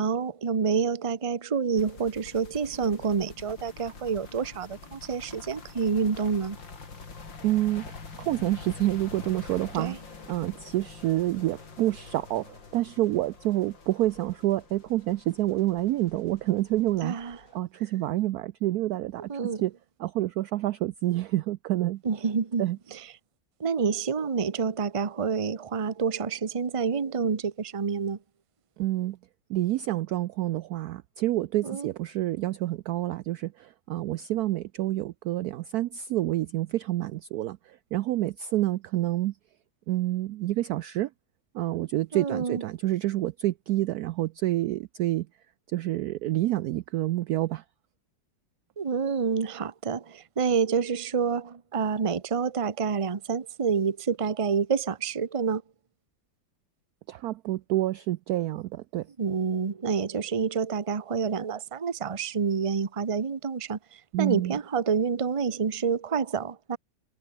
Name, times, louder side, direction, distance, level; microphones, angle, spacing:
voice 1, 0.0-6.6 9.7-10.0 17.0-17.4 19.3-19.6 22.0-22.6 22.9-23.0 23.6-28.2 31.6-31.9 42.1-42.6 48.8-55.6 59.2-66.8, right 6 dB, 25° right, 0.7 m, -28 dB
sound 1, 1.8-17.6, left 4 dB, 90° left, 4.1 m, -46 dB
voice 2, 7.4-7.9 8.2-10.0 10.3-17.2 17.5-19.7 20.0-22.0 22.6-22.8 28.8-29.2 29.5-39.3 39.9-41.1 41.5-45.3 45.7-47.6 57.1-59.1 64.1-64.6, right 15 dB, 75° right, 0.9 m, -28 dB
omnidirectional pair, 2.0 m